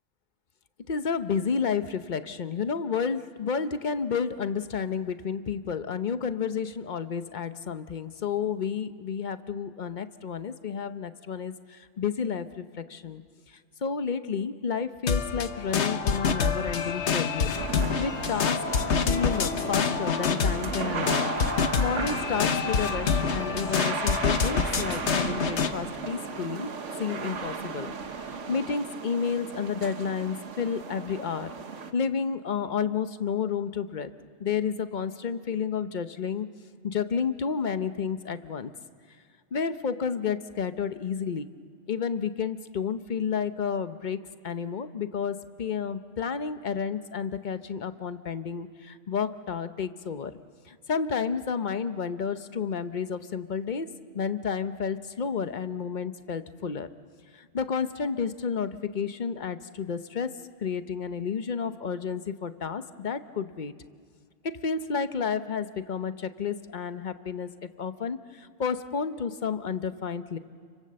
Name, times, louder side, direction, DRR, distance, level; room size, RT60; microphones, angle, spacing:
voice 1, 0.9-13.2 13.8-18.6 19.1-21.3 21.8-26.7 27.0-27.9 28.5-31.5 31.9-34.1 34.4-36.5 36.8-38.7 39.5-41.5 41.9-50.3 50.7-53.9 54.1-56.9 57.3-60.3 60.6-63.7 64.4-70.4, left 6 dB, 40° left, 11 dB, 0.9 m, -31 dB
sound 1, 15.1-25.7, left 6 dB, 65° left, 1.3 m, -27 dB
sound 2, 17.5-31.9, right 5 dB, 70° right, 1.5 m, -35 dB
29.5 x 24.5 x 7.6 m, 2.1 s
omnidirectional pair, 1.3 m